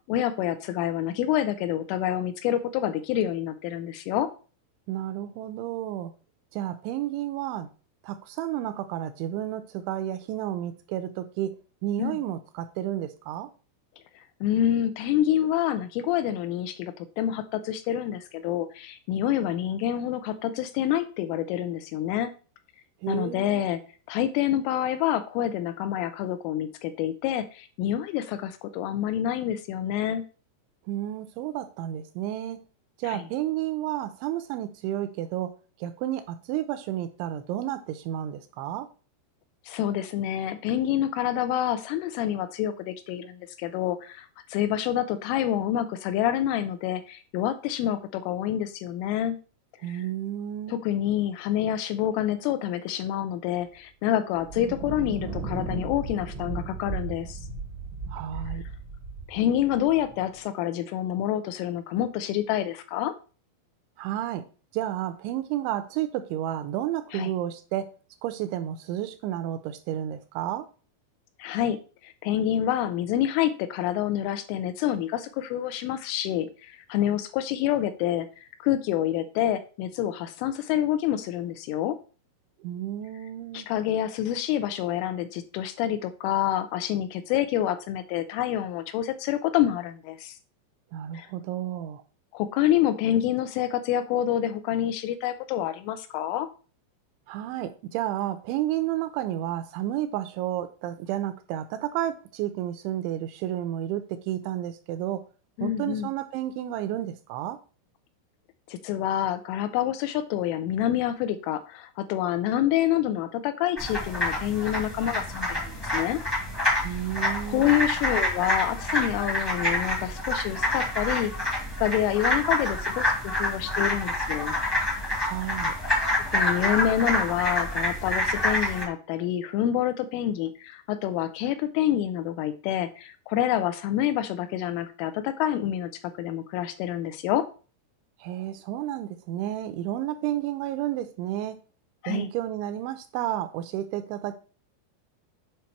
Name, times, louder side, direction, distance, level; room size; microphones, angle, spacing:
voice 1, 0.1-4.3 12.0-12.2 14.4-22.3 23.1-23.8 24.1-30.2 33.1-33.2 39.7-49.4 49.9-50.0 50.7-57.4 59.3-63.1 67.1-67.3 71.4-71.8 72.0-78.3 78.6-82.0 83.5-90.4 91.1-91.3 92.3-96.5 105.6-106.1 108.7-116.2 116.9-117.0 117.5-121.3 121.8-124.5 126.3-135.9 136.2-137.5 142.0-142.3, left 11 dB, 85° left, 3.2 m, -27 dB
voice 2, 4.9-6.1 6.5-7.7 8.0-13.5 23.0-23.6 30.9-32.6 33.0-35.5 35.8-38.9 49.8-50.8 58.1-58.6 64.0-64.5 64.7-67.9 68.2-70.7 82.6-83.7 90.9-92.0 97.3-105.2 105.6-107.6 116.8-117.7 125.2-125.7 138.2-141.6 142.1-144.3, right 12 dB, 80° right, 2.7 m, -31 dB
sound 1, 53.7-53.8 54.3-60.4, right 4 dB, 60° right, 1.3 m, -36 dB
wood frogs, 113.8-128.8, left 1 dB, 15° left, 0.8 m, -27 dB
8.5 x 5.3 x 4.5 m
omnidirectional pair, 5.7 m